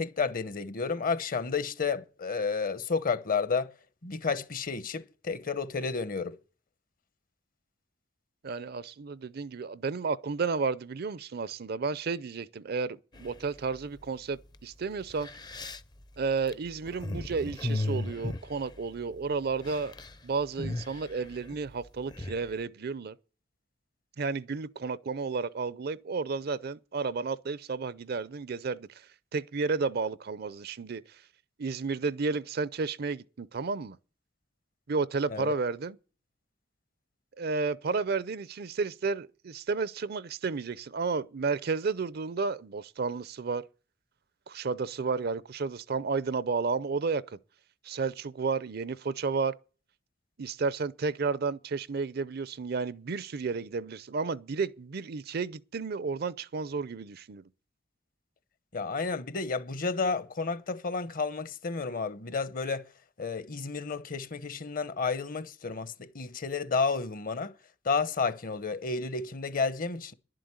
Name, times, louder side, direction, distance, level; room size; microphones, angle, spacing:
voice 1, 0.0-3.7 4.0-6.4 35.3-35.5 58.7-62.9 63.2-67.5 67.8-70.1, left 4 dB, 50° left, 0.9 m, -31 dB
voice 2, 8.4-15.3 16.2-19.9 20.2-23.2 24.2-28.9 29.3-31.0 31.6-34.0 34.9-36.0 37.4-43.6 44.5-47.2 47.8-49.5 50.4-57.4, right 4 dB, 55° right, 0.6 m, -32 dB
Man waking up from sleep, 13.1-13.8 14.5-14.6 15.0-19.3 19.5-20.2 20.4-22.5, left 2 dB, 25° left, 0.5 m, -36 dB
11.0 x 7.7 x 9.5 m
head